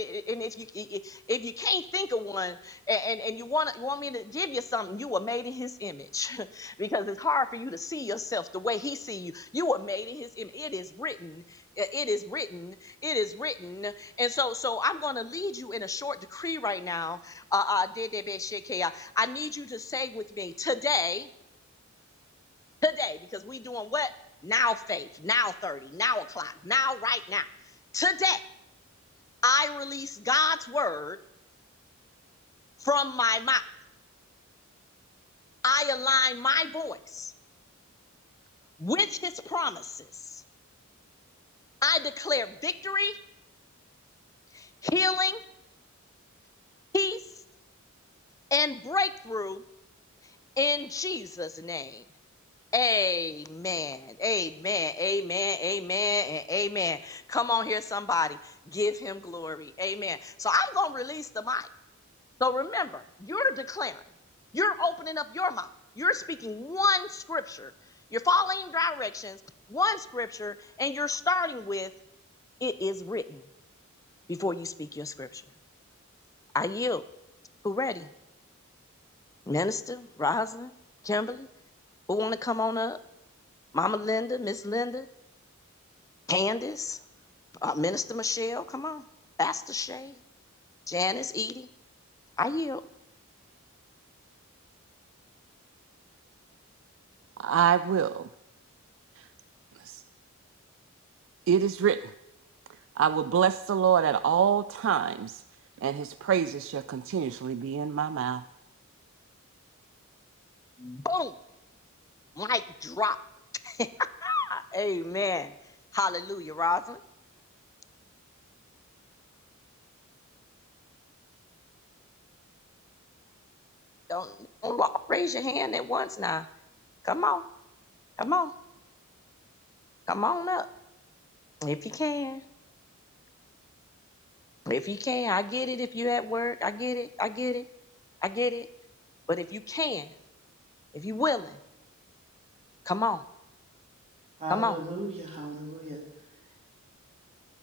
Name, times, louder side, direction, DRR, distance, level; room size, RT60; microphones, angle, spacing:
voice 1, 0.0-21.3 22.8-24.1 24.4-27.5 27.9-28.4 29.4-31.2 32.8-33.6 35.6-37.3 38.8-40.4 41.8-43.2 44.5-45.4 46.9-47.2 48.5-49.6 50.6-52.0 52.7-61.7 62.4-64.0 64.5-65.7 66.0-67.7 68.1-69.4 69.7-71.9 72.6-73.4 74.3-75.4 76.5-77.0 77.6-78.1 79.5-80.7 81.0-81.5 82.1-83.0 83.7-85.1 86.3-87.0 87.6-89.0 89.4-90.2 90.9-91.7 92.4-92.8 110.8-111.3 112.4-113.2 113.6-115.5 115.9-117.0 124.1-124.4 124.6-126.5 127.0-127.4 128.2-128.5 130.1-130.7 131.6-132.4 134.7-137.6 138.2-138.7 139.3-140.1 140.9-141.6 142.9-143.2 144.5-144.8, left 3 dB, 15° left, 15 dB, 0.5 m, -29 dB
voice 2, 97.4-98.3 99.2-99.3 99.8-100.0 101.5-102.1 103.0-105.4 105.8-108.4, right 8 dB, 60° right, 14 dB, 0.3 m, -26 dB
voice 3, 144.4-146.0, right 2 dB, 30° right, 0 dB, 2.0 m, -36 dB
19.5 x 7.3 x 5.5 m, 0.90 s
head